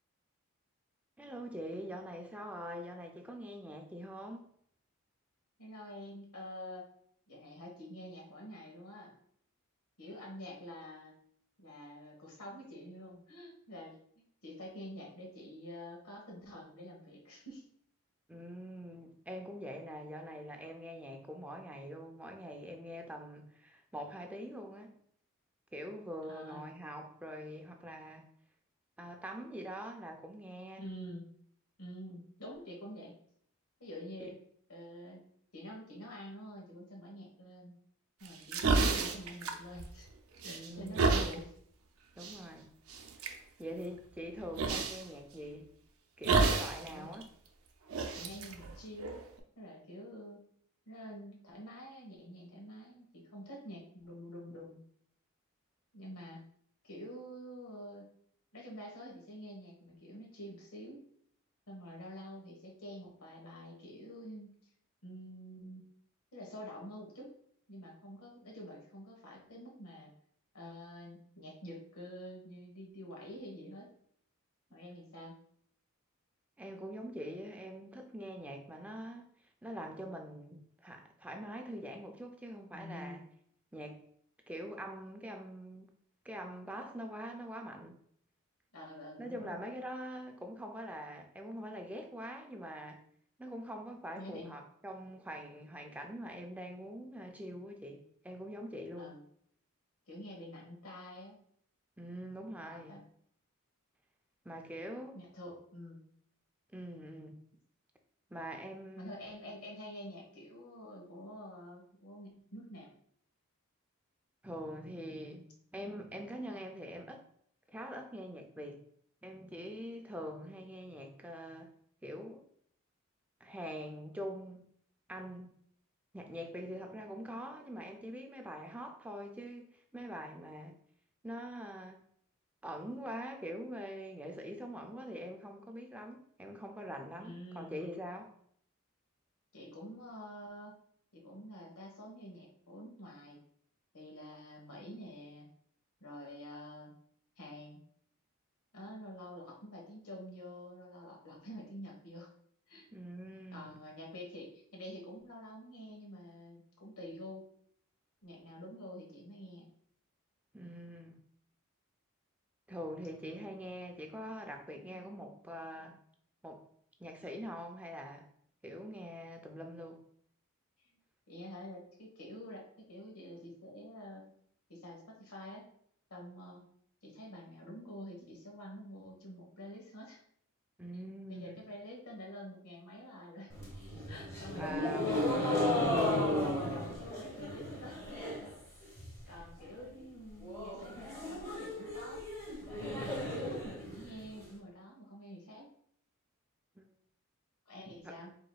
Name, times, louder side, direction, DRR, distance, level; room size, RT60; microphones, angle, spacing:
voice 1, 1.2-4.5 18.3-24.9 25.7-28.3 29.0-30.8 34.2-34.3 40.4-41.3 42.2-42.7 43.2-45.7 46.2-47.3 76.6-79.3 79.6-83.2 83.7-84.0 84.5-85.9 86.2-88.0 89.2-93.0 93.4-99.2 102.0-103.0 104.4-105.2 106.7-107.4 108.3-109.1 114.4-117.2 117.7-118.8 119.2-121.7 122.0-122.4 123.4-124.7 125.1-125.5 126.1-130.8 131.2-132.0 132.6-138.3 152.9-153.8 160.5-161.2 162.7-166.0 166.4-166.7 167.0-168.3 168.6-170.0 180.8-181.6 184.6-185.2 186.4-186.5 189.3-189.4 196.8-196.9 198.0-198.2, equal, 5° right, 3 dB, 0.4 m, -44 dB
voice 2, 5.6-6.9 7.3-9.2 10.0-11.1 11.6-17.6 26.3-26.7 30.8-31.3 31.8-33.1 33.8-34.4 34.7-35.2 35.5-37.7 38.2-40.1 40.4-41.5 46.9-47.1 48.2-49.2 49.6-50.5 50.9-54.8 55.9-56.4 56.8-58.1 58.5-61.0 61.7-64.6 65.0-65.8 66.3-67.3 67.7-70.1 70.5-73.9 74.7-75.4 82.7-83.3 88.7-89.7 94.2-94.5 99.0-99.2 100.1-101.4 102.5-103.0 105.1-106.0 109.0-112.9 137.2-137.7 139.5-140.8 141.1-143.4 143.9-145.5 146.0-146.9 147.4-147.8 148.7-152.3 152.7-152.9 153.5-157.5 158.2-159.7 170.9-171.0 171.3-174.3 174.7-175.7 176.1-176.6 177.0-180.2 181.3-183.5 184.1-185.0 186.1-188.1 189.3-192.3 192.8-195.7 197.7-198.3, equal, 80° left, -1 dB, 1.3 m, -48 dB
sound 1, 38.3-40.1 40.4-41.3 42.2-42.4 42.9-43.3 44.6-45.0 46.2-46.9 47.1-47.2 47.9-49.4, right 3 dB, 75° right, 0.5 m, -30 dB
sound 2, 183.5-188.5 188.8-189.3 189.7-189.8 190.0-190.1 190.4-194.4, left 1 dB, 15° left, 1.0 m, -34 dB
4.8 x 3.8 x 2.3 m, 0.65 s
head